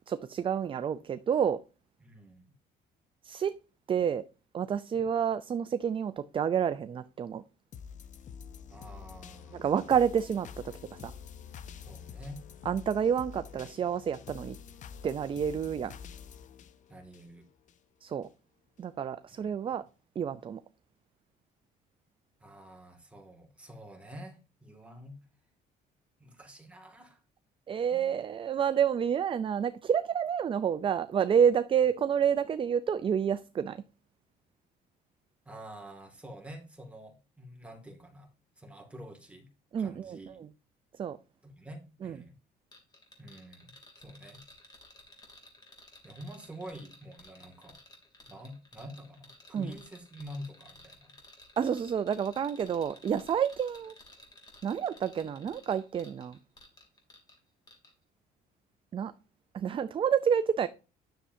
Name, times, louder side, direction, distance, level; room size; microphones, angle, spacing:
voice 1, 0.1-1.6 3.2-3.6 3.9-4.2 4.5-7.4 9.5-10.5 11.0-11.1 12.7-14.6 15.0-15.9 18.0-18.3 18.8-19.8 20.2-20.6 27.7-33.8 39.7-40.5 41.0-41.2 42.0-42.1 49.5-49.7 51.6-53.9 54.6-56.4 58.9-59.1 59.5-60.7, right 8 dB, 30° right, 0.4 m, -29 dB
voice 2, 2.0-2.5 4.9-5.1 8.7-10.0 11.8-12.4 16.9-17.5 19.3-19.8 22.4-25.2 26.2-27.2 27.9-28.1 35.5-38.3 38.6-39.5 39.8-40.4 41.4-42.4 43.2-44.4 46.0-47.8 48.3-51.1, equal, 5° right, 2.0 m, -47 dB
sound 1, 7.7-17.8 18.2-18.3, left 7 dB, 50° left, 0.6 m, -47 dB
sound 2, 42.7-57.4 57.7-57.9, left 2 dB, 25° left, 2.8 m, -55 dB
10.0 x 6.8 x 2.7 m
cardioid pair, 110°, 17 cm